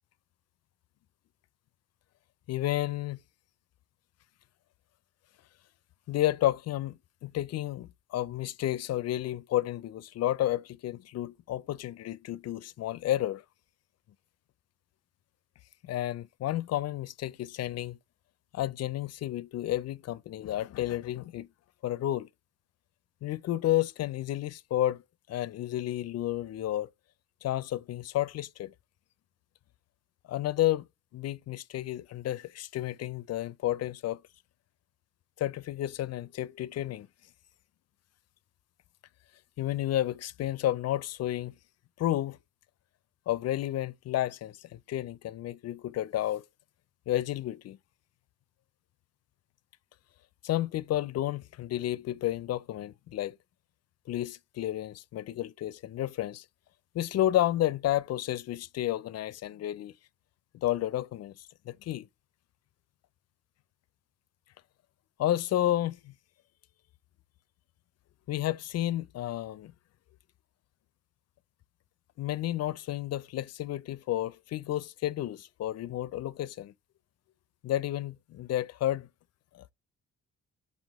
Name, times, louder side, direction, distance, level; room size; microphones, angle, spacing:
voice 1, 2.5-3.2 6.1-13.4 15.9-18.0 18.5-21.5 21.8-22.3 23.2-25.0 25.3-26.9 27.4-28.7 30.3-30.9 31.1-34.2 35.4-37.1 39.6-41.5 42.0-42.4 43.3-46.4 47.1-47.8 50.4-53.4 54.1-56.4 56.9-59.9 60.6-61.3 61.7-62.1 65.2-66.1 68.3-69.7 72.2-76.7 77.6-79.1 79.5-79.6, left 13 dB, 55° left, 0.5 m, -31 dB
4.1 x 3.0 x 4.0 m
cardioid pair, 90°, 30 cm